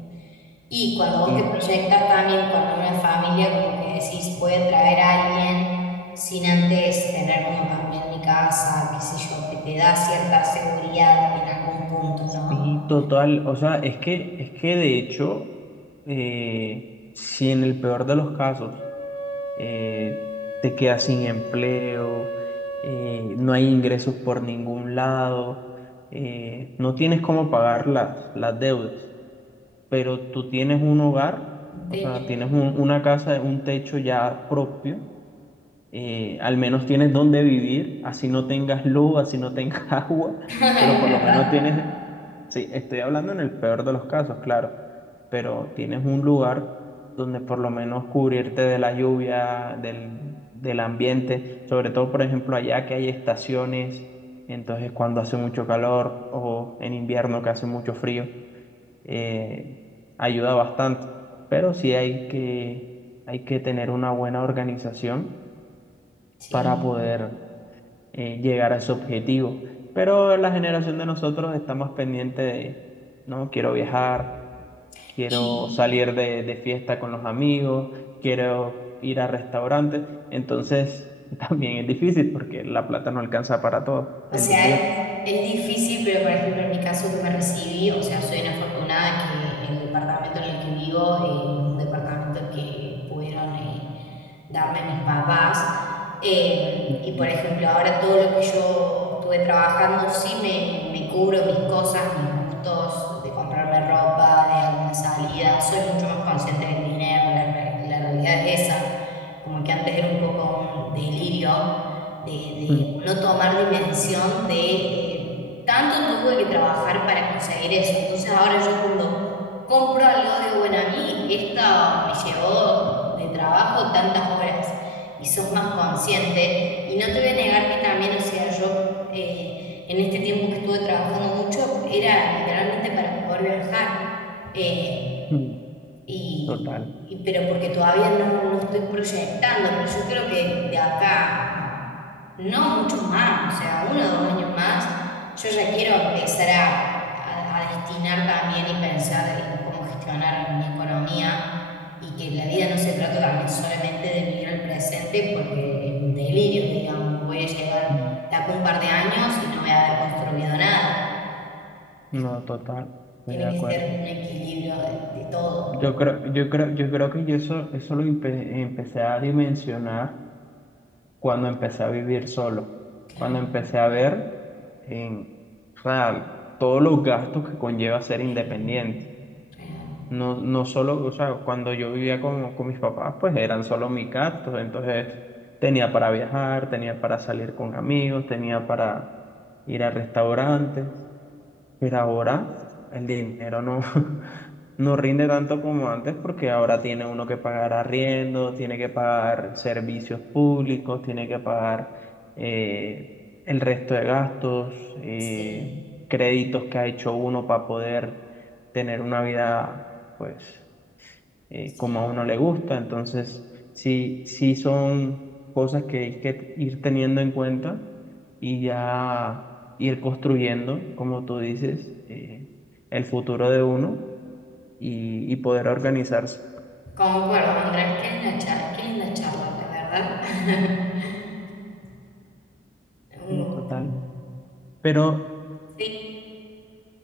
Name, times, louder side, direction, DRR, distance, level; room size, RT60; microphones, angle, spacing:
voice 1, 0.7-5.7 6.2-12.6 31.7-32.1 40.5-41.5 66.4-66.7 75.0-75.6 84.3-84.8 85.3-93.8 94.5-95.6 96.2-109.2 109.4-111.7 112.2-119.2 119.7-128.8 129.1-134.0 134.5-135.1 136.1-136.6 137.1-141.8 142.4-144.9 145.4-151.5 152.0-157.9 158.3-161.0 162.1-162.3 163.3-165.7 173.1-173.4 178.4-178.7 179.6-180.0 205.4-205.7 211.9-212.0 227.0-231.4 233.1-233.5 233.8-233.9 235.8-235.9, left 1 dB, 50° left, 2 dB, 4.2 m, -22 dB
voice 2, 12.5-15.5 16.1-16.9 17.2-18.8 19.6-20.2 20.6-22.3 22.8-25.6 26.1-28.9 29.9-31.5 32.0-35.1 35.9-42.0 42.5-44.7 45.3-46.7 47.2-54.0 54.5-58.3 59.1-59.8 60.2-61.0 61.5-62.9 63.3-65.3 66.5-67.4 68.1-69.6 69.9-72.8 73.3-74.3 75.2-78.8 79.0-81.0 81.3-84.8 96.9-97.3 112.7-112.9 135.3-135.6 136.5-136.9 157.9-158.2 162.1-162.9 163.3-163.8 165.7-170.2 171.2-172.7 173.2-174.3 174.9-175.3 175.8-176.3 176.6-179.0 180.1-185.2 185.6-189.1 189.7-190.9 191.8-192.5 192.9-194.5 194.8-201.9 202.4-203.1 203.5-205.8 206.1-208.1 208.7-209.8 210.2-210.6 211.0-211.1 211.5-213.4 213.8-215.2 215.6-217.8 218.4-219.4 219.8-222.5 222.9-224.0 224.8-226.4 233.3-234.0 234.8-235.3, left 1 dB, 10° left, 12 dB, 0.8 m, -23 dB
Wind instrument woodwind instrument, 18.8-23.3, equal, 30° left, 1.6 m, -31 dB
25.5 x 22.0 x 8.1 m, 2.6 s
head